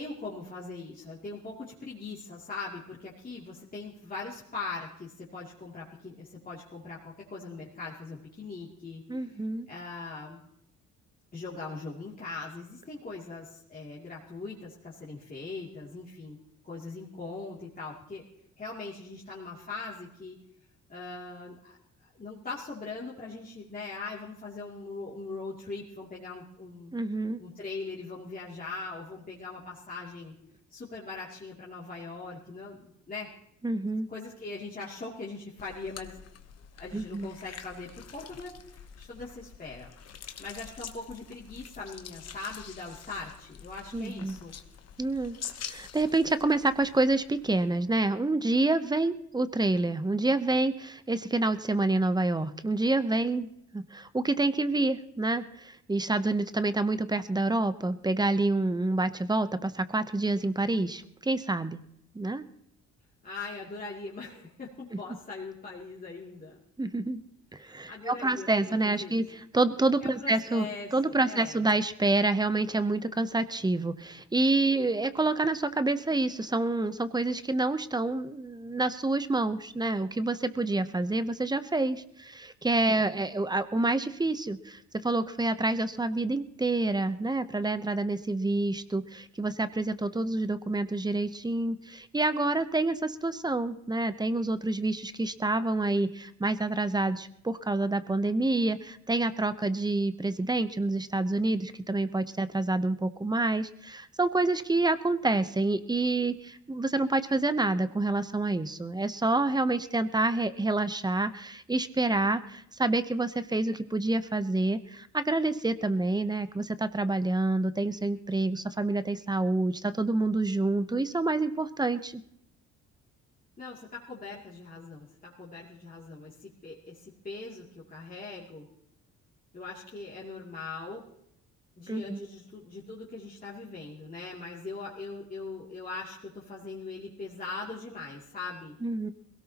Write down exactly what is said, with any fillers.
tenho como fazer isso, eu tenho um pouco de preguiça, sabe? Porque aqui você tem vários parques, você pode comprar piquenique, você pode comprar qualquer coisa no mercado, fazer um piquenique, uhum. uh, jogar um jogo em casa. Existem coisas é, gratuitas para serem feitas, enfim, coisas em conta e tal, porque realmente a gente está numa fase que uh, não está sobrando pra gente, né, ai, vamos fazer um, um road trip, vamos pegar um, um, uhum. um trailer e vamos viajar, ou vamos pegar uma passagem super baratinha para Nova York, não, né? Uhum. Coisas que a gente achou que a gente faria, mas a gente não consegue fazer por conta de toda essa espera. Mas acho que é um pouco de preguiça minha, sabe, de dar o start. Eu acho que é isso. Uhum. De repente é começar com as coisas pequenas, né? Um dia vem o trailer, um dia vem esse final de semana em Nova York, um dia vem o que tem que vir, né? E Estados Unidos também está muito perto da Europa, pegar ali um, um bate-volta, passar quatro dias em Paris, quem sabe, né? Ai, adoraria, mas eu não posso sair do país ainda. É o processo, né? Acho que todo, todo, o processo, todo o processo da espera realmente é muito cansativo. E é colocar na sua cabeça isso, são, são coisas que não estão nas suas mãos, né? O que você podia fazer, você já fez. Que é, é o mais difícil. Você falou que foi atrás da sua vida inteira, né? Para dar entrada nesse visto, que você apresentou todos os documentos direitinho. E agora tem essa situação, né? Tem os outros vistos que estavam aí mais atrasados por causa da pandemia. Tem a troca de presidente nos Estados Unidos, que também pode ter atrasado um pouco mais. São coisas que acontecem e você não pode fazer nada com relação a isso. É só realmente tentar re- relaxar, esperar, saber que você fez o que podia fazer, agradecer também, né, que você está trabalhando, tem o seu emprego, sua família tem saúde, está todo mundo junto, isso é o mais importante. Não, você está coberta de razão, você está coberta de razão. Esse, esse peso que eu carrego, eu acho que é normal diante de, tu, de tudo que a gente está vivendo, né? Mas eu, eu, eu, eu acho que eu tô fazendo ele pesado demais, sabe? Uhum.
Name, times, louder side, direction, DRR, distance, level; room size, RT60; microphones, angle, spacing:
voice 1, 0.0-10.4 11.3-16.4 16.6-18.2 18.6-20.4 20.9-26.9 27.4-30.3 30.7-33.3 34.1-36.2 36.8-39.9 40.4-44.5 63.2-66.6 67.6-69.2 70.0-71.6 82.9-83.1 123.6-128.7 129.5-131.1 131.8-138.7, left 3 dB, 30° left, -6 dB, 2.8 m, -41 dB
voice 2, 9.1-9.7 26.9-27.4 33.6-34.1 36.9-37.3 43.9-44.4 45.0-45.4 45.7-61.8 62.1-62.5 64.9-65.0 66.8-67.2 67.6-69.3 69.5-70.7 70.9-122.2 131.9-132.3 138.8-139.1, right 2 dB, 15° right, 12 dB, 0.8 m, -28 dB
sound 1, 35.6-47.8, left 8 dB, 55° left, 1.2 m, -46 dB
22.0 x 17.5 x 2.9 m, 0.76 s
cardioid pair, 90°, 30 cm